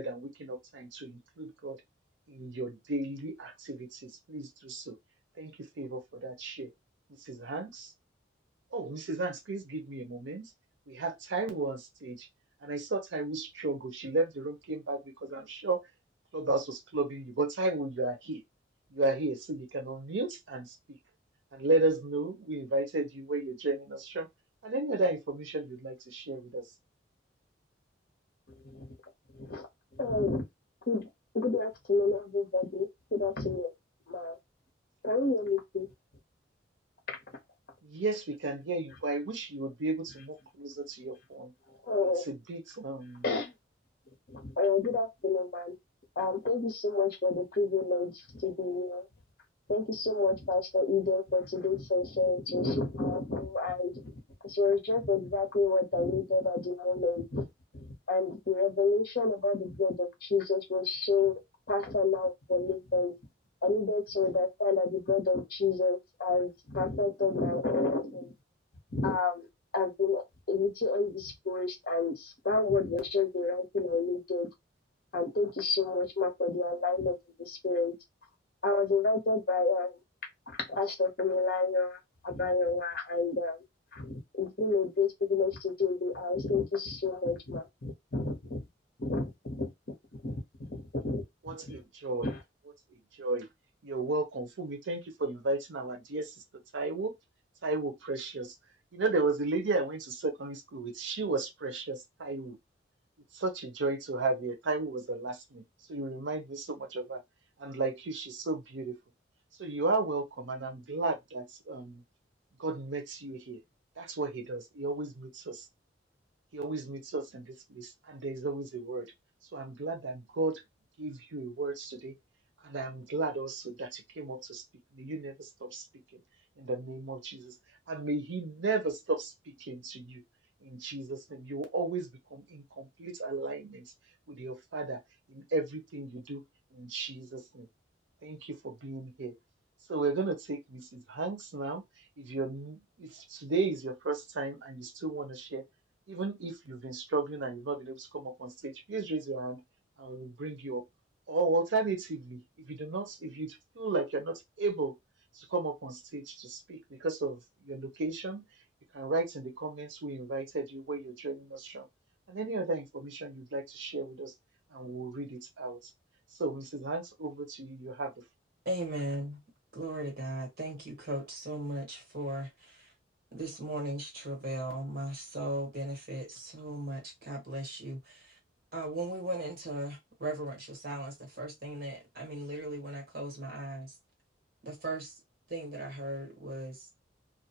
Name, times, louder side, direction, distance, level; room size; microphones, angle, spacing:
voice 1, 0.0-1.8 2.3-5.0 5.4-6.7 7.2-7.9 8.7-10.5 10.9-12.3 12.6-15.8 16.3-18.4 18.9-20.8 21.5-24.3 24.6-26.6 37.8-41.5 42.3-43.3 91.4-92.3 93.2-93.5 93.8-97.1 97.6-98.5 98.9-102.6 103.3-105.6 105.9-107.2 107.6-109.0 109.6-112.0 112.6-113.6 114.0-115.6 116.5-119.1 119.5-120.6 121.0-122.1 122.6-124.6 124.9-125.8 126.1-126.2 126.6-127.5 127.9-130.2 130.6-133.9 134.3-135.0 135.3-136.4 136.7-137.7 138.2-139.4 139.9-141.8 142.2-145.6 146.1-149.6 150.0-150.8 151.3-154.9 155.4-157.4 157.6-158.4 158.9-161.9 162.3-164.3 164.7-165.8 166.4-168.1, right 3 dB, 75° right, 0.6 m, -34 dB
voice 2, 30.0-30.4 30.9-31.1 31.3-33.7 34.1-34.4 35.0-35.9 41.9-42.2 43.2-43.5 44.3-45.7 46.2-49.1 49.7-54.0 54.4-57.5 57.7-61.4 61.7-63.1 63.6-68.3 68.9-69.5 69.7-70.2 70.5-74.5 75.1-78.0 78.6-80.0 80.5-82.0 82.2-83.6 83.9-88.6 89.0-89.7 90.2-91.2 91.7-91.8 92.2-92.4, left 3 dB, 55° left, 0.9 m, -29 dB
voice 3, 168.6-169.4 169.7-172.9 173.3-178.4 178.7-183.9 184.6-185.1 185.5-186.9, right 1 dB, 55° right, 1.3 m, -37 dB
2.4 x 2.1 x 2.8 m
head